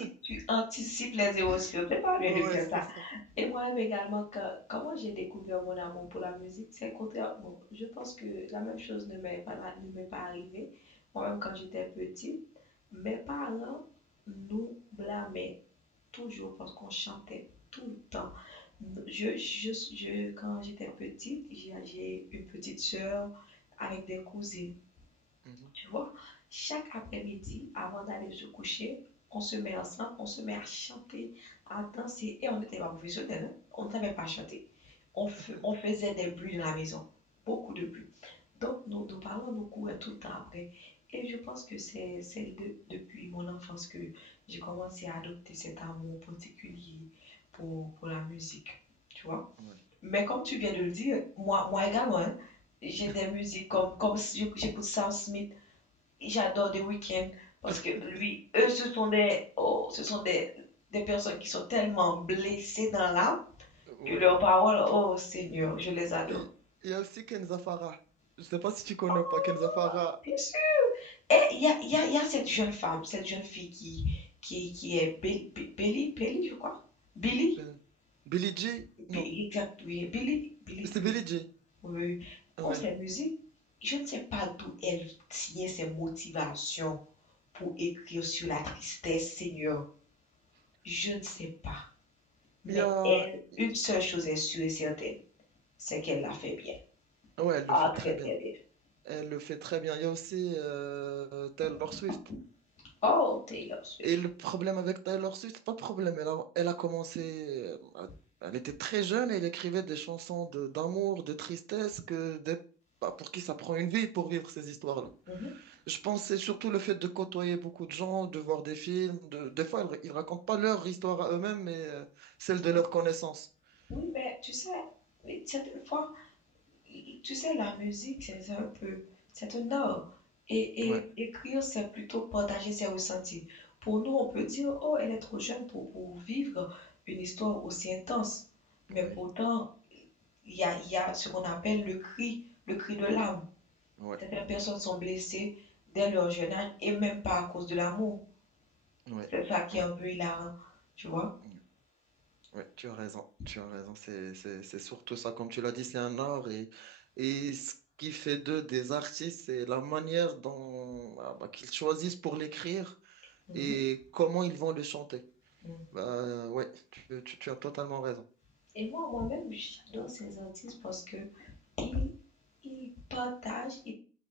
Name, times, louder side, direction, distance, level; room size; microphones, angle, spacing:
voice 1, 0.0-12.3 12.9-13.8 14.3-15.5 16.1-17.4 17.7-24.7 25.7-29.0 29.3-34.6 34.8-37.0 37.5-48.6 49.1-49.7 50.0-52.5 52.8-55.4 56.2-60.5 60.9-63.4 64.1-66.4 69.1-69.9 70.2-76.8 77.2-77.6 79.1-80.4 80.7-81.1 81.8-83.3 83.8-87.0 87.5-89.8 90.8-91.9 92.6-95.2 95.8-96.8 97.7-98.5 103.0-104.0 115.3-115.5 123.9-124.8 125.2-126.3 126.9-129.0 129.3-130.2 130.5-138.4 138.9-139.6 139.9-140.0 140.4-142.3 142.7-143.4 144.2-145.7 145.9-148.2 149.3-150.7 151.0-151.3 163.5-163.7 165.6-165.8 168.7-171.5 171.8-172.1 172.6-173.9, left 3 dB, 40° left, 1.7 m, -34 dB
voice 2, 2.3-2.6 25.5-25.7 49.6-49.7 53.1-53.2 57.7-57.8 63.9-64.3 66.3-66.4 66.8-68.0 68.4-70.2 77.6-77.7 78.3-78.8 79.1-79.3 80.8-81.5 82.6-82.8 92.7-93.2 97.4-98.3 99.0-102.2 104.0-108.1 108.4-112.6 113.0-123.5 130.8-131.0 138.9-139.2 144.0-144.2 149.1-149.3 149.7-149.8 151.4-151.6 152.5-157.7 158.0-165.2 165.9-168.2, right 10 dB, 70° right, 0.4 m, -34 dB
4.9 x 3.0 x 2.6 m
cardioid pair, 110°, 17 cm